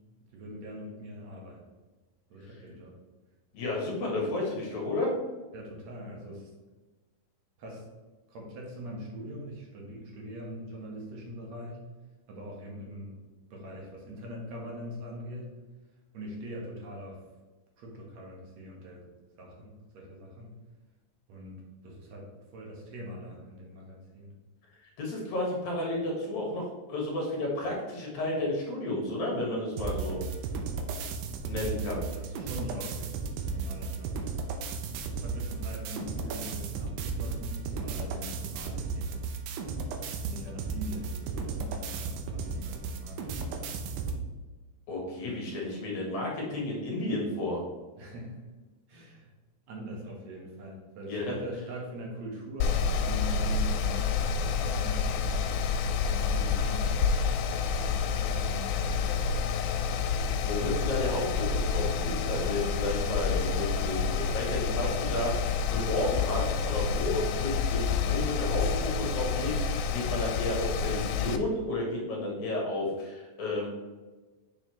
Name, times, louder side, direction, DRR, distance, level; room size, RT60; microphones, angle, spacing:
voice 1, 0.3-1.6 2.3-3.0 5.5-6.5 7.6-7.9 8.3-11.8 12.3-13.2 13.5-15.6 16.1-17.2 17.8-19.1 19.4-20.5 21.3-24.3 32.1-34.2 35.1-39.2 40.2-44.0 48.0-48.4 48.9-49.3 49.7-55.8 56.1-57.6 57.8-59.6, equal, 60° right, -1 dB, 2.3 m, -43 dB
voice 2, 3.5-5.1 25.0-30.2 31.4-32.1 44.9-47.6 51.1-51.3 60.4-73.7, left 2 dB, 60° left, -2 dB, 2.5 m, -32 dB
sound 1, 29.8-44.2, right 4 dB, 85° right, 2.4 m, -35 dB
Mechanical fan, 52.6-71.4, left 5 dB, 85° left, 2.4 m, -29 dB
6.8 x 6.3 x 3.1 m, 1.3 s
omnidirectional pair, 4.1 m